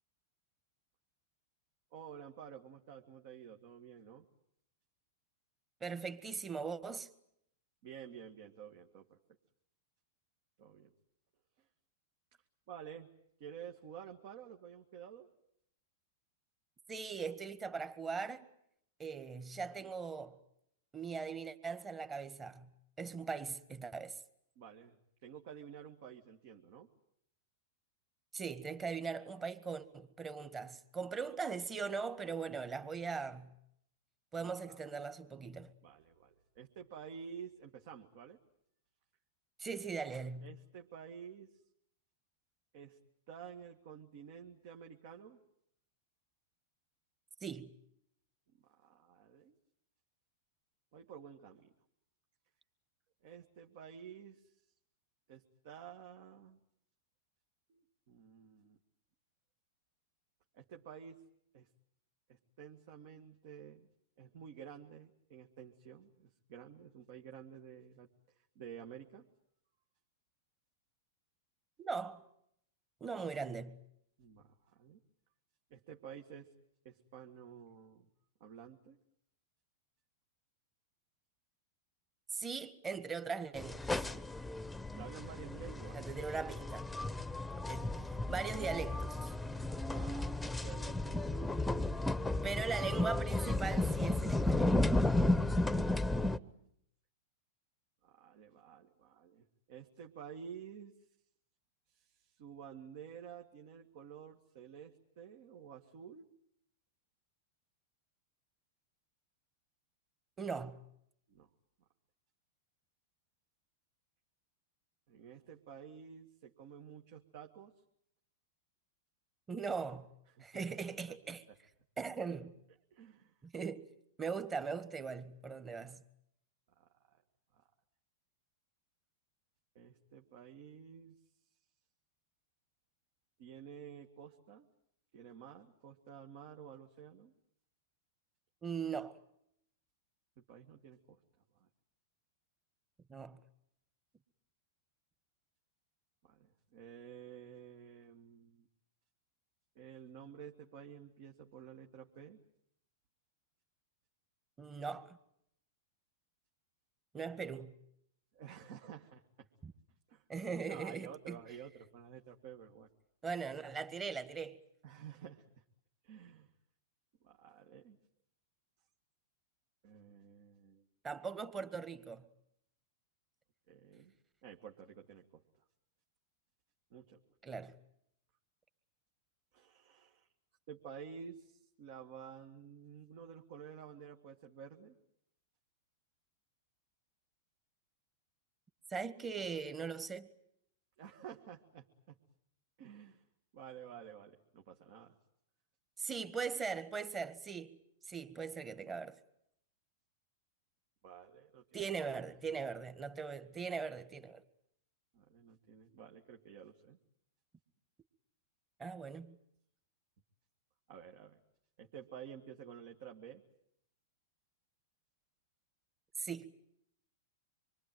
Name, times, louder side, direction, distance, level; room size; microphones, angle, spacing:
voice 1, 1.9-4.3 7.8-9.2 10.6-10.9 11.6-11.7 12.7-13.1 13.4-15.3 19.7-19.9 24.6-26.9 34.4-34.8 35.8-38.4 40.4-41.6 42.7-43.0 43.3-45.4 48.8-49.6 50.9-51.7 53.2-54.6 55.3-56.6 57.7-58.8 60.5-61.2 61.5-61.7 62.3-63.9 64.2-69.3 74.2-75.0 75.7-76.5 76.8-78.1 78.4-79.0 85.0-86.0 89.9-92.1 98.0-101.1 101.9-106.3 111.3-111.5 115.1-117.7 120.3-120.5 121.1-121.4 122.9-123.4 126.8-126.9 127.5-127.6 129.8-131.2 133.4-134.7 135.1-137.3 140.4-141.2 141.5-141.7 146.2-148.7 149.8-152.4 158.3-159.5 160.1-160.2 160.7-162.9 164.8-165.4 166.0-166.5 167.2-168.0 169.8-170.9 173.7-174.1 174.4-175.4 176.9-177.2 179.5-180.3 180.7-185.0 191.0-191.8 192.8-193.2 193.5-195.2 201.0-202.2 205.1-207.0 210.9-211.4 211.8-213.4, right 8 dB, 55° right, 2.0 m, -51 dB
voice 2, 5.8-7.1 16.9-18.5 19.0-20.4 20.9-22.7 23.0-24.2 28.3-33.5 34.3-35.7 39.6-40.5 47.4-47.7 71.8-72.2 73.0-73.8 82.3-84.0 85.9-86.9 87.7-89.3 92.4-94.7 110.4-110.8 119.5-120.1 120.4-121.4 122.0-122.5 123.4-123.9 124.2-126.0 138.6-139.2 143.1-143.4 154.6-155.2 157.1-157.8 159.6-159.7 160.3-161.4 163.2-164.6 171.0-172.2 177.4-177.7 188.9-190.3 196.0-197.8 198.1-199.2 201.7-204.4 208.8-209.4 216.2-216.5, right 5 dB, 20° right, 1.9 m, -40 dB
sound 1, 83.5-96.4, left 2 dB, 5° left, 1.0 m, -34 dB
26.0 x 23.5 x 9.4 m
hypercardioid pair, 110°, 0 cm